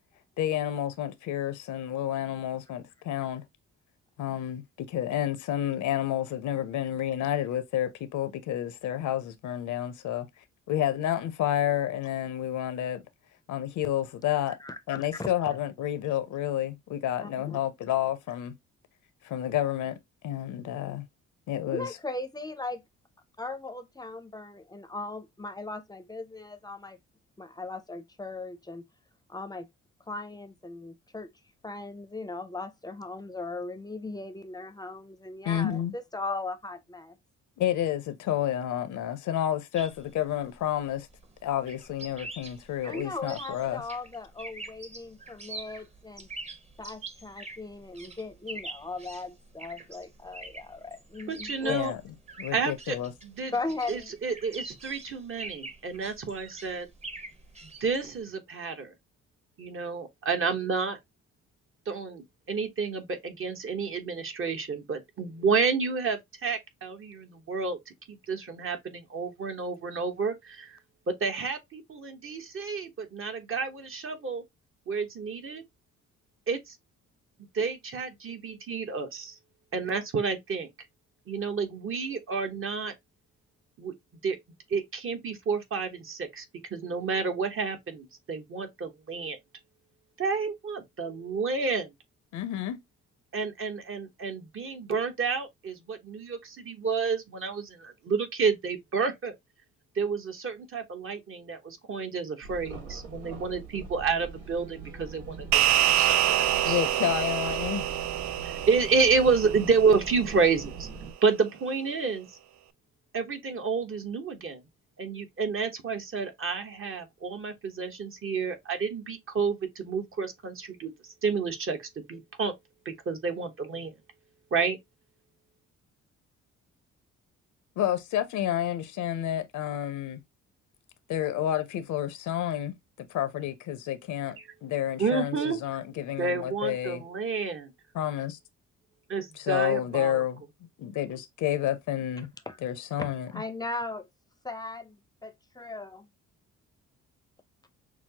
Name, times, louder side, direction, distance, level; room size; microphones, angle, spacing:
voice 1, 0.4-3.4 4.2-10.3 10.7-13.0 13.5-14.6 14.9-18.5 19.2-21.0 21.5-21.9 35.5-35.9 37.6-41.1 41.4-43.8 51.7-52.0 52.4-53.1 92.3-92.8 106.6-107.8 127.8-130.2 131.1-137.0 137.9-138.4 139.4-140.4 140.8-142.3 142.6-143.3, left 11 dB, 75° left, 0.7 m, -30 dB
voice 2, 17.2-17.6 21.7-22.8 23.4-27.0 27.4-28.9 29.3-29.7 30.1-31.3 31.6-37.2 42.8-46.3 46.8-51.8 53.5-54.1 142.5-142.6 143.0-144.1 144.4-146.1, left 3 dB, 15° left, 0.6 m, -38 dB
sound 1, 39.7-58.2, right 2 dB, 20° right, 0.9 m, -45 dB
voice 3, 51.3-51.9 52.5-53.0 53.2-53.5 53.9-56.9 57.6-58.9 59.6-61.0 61.9-67.8 68.1-70.8 71.1-74.4 74.9-75.6 76.5-76.8 77.5-79.4 79.7-80.7 81.3-82.9 83.8-83.9 84.2-84.4 84.7-86.4 86.7-89.4 90.2-91.9 93.3-99.3 99.9-106.8 108.4-110.9 111.2-112.4 113.1-114.6 115.0-120.9 121.2-122.5 122.8-123.9 124.5-124.8 134.4-134.5 135.0-135.6 136.2-137.7 139.1-140.2, right 5 dB, 45° right, 1.1 m, -30 dB
sound 2, 102.4-111.1, right 5 dB, 85° right, 1.5 m, -42 dB
sound 3, 105.5-110.2, right 12 dB, 70° right, 0.5 m, -26 dB
6.0 x 2.0 x 2.8 m
cardioid pair, 90°, 30 cm